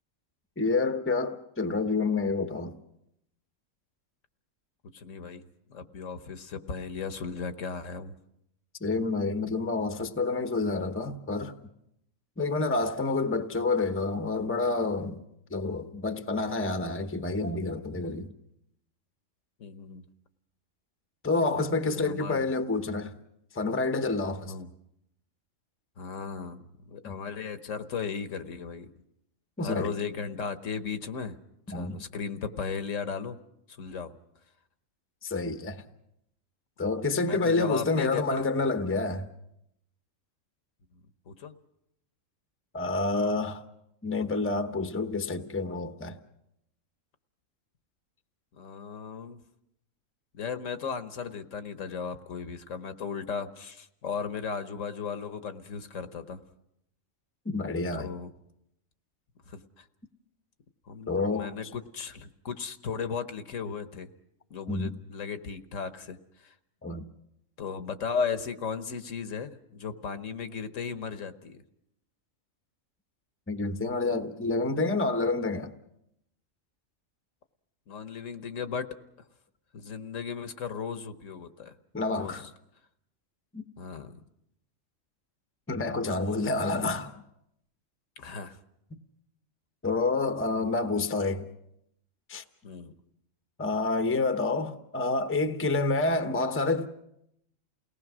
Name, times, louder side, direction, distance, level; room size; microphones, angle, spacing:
voice 1, 0.6-2.7 8.8-11.5 12.4-15.2 15.5-18.3 21.2-23.1 23.6-24.5 27.0-27.1 29.6-30.0 31.7-32.0 35.2-35.8 36.8-39.3 42.7-43.6 44.0-46.2 57.5-58.1 61.1-61.5 64.7-65.0 66.8-67.1 73.5-75.7 81.9-82.4 83.5-83.6 85.7-87.1 89.8-91.5 92.3-92.4 93.6-96.9, left 3 dB, 10° left, 0.8 m, -28 dB
voice 2, 4.9-8.1 19.6-20.0 21.9-22.5 24.5-24.7 26.0-28.9 29.6-31.3 31.7-33.4 33.7-34.1 37.2-38.5 41.3-41.5 48.6-49.4 50.3-56.4 57.9-58.3 59.5-59.8 60.9-64.1 64.5-66.5 67.6-71.6 77.9-78.9 79.7-81.7 82.1-82.5 83.8-84.2 88.2-88.6 92.6-92.9, left 6 dB, 70° left, 1.4 m, -36 dB
29.0 x 18.5 x 6.1 m
omnidirectional pair, 1.4 m